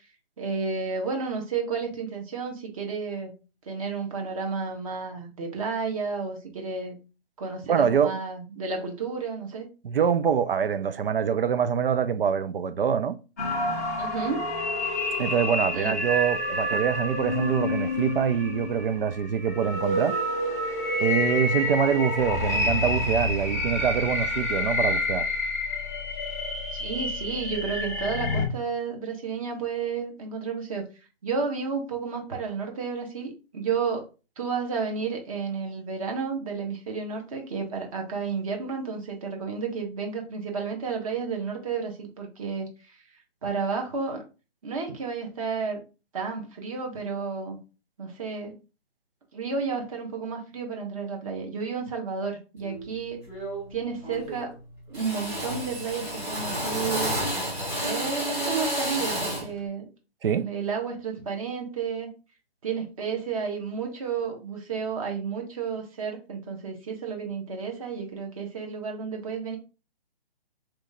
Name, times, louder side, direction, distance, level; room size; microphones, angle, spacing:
voice 1, 0.4-3.3 3.6-6.9 7.4-9.7 13.9-14.4 15.7-16.0 26.7-30.9 31.2-34.1 34.4-44.2 44.6-45.8 46.1-47.6 48.0-48.6 49.3-53.2 53.7-54.5 54.9-57.1 57.8-59.9 60.3-62.1 62.6-69.6, right 5 dB, 35° right, 1.0 m, -32 dB
voice 2, 7.7-8.2 9.8-13.2 15.2-20.1 21.0-25.3 60.2-60.4, right 7 dB, 65° right, 0.5 m, -25 dB
sound 1, 13.4-28.5, left 1 dB, 15° left, 0.4 m, -28 dB
Drill, 52.6-52.9 53.3-53.8 54.0-54.6 54.9-59.5, right 1 dB, 10° right, 1.1 m, -30 dB
3.2 x 3.0 x 3.6 m
figure-of-eight pair, 150°, 31 cm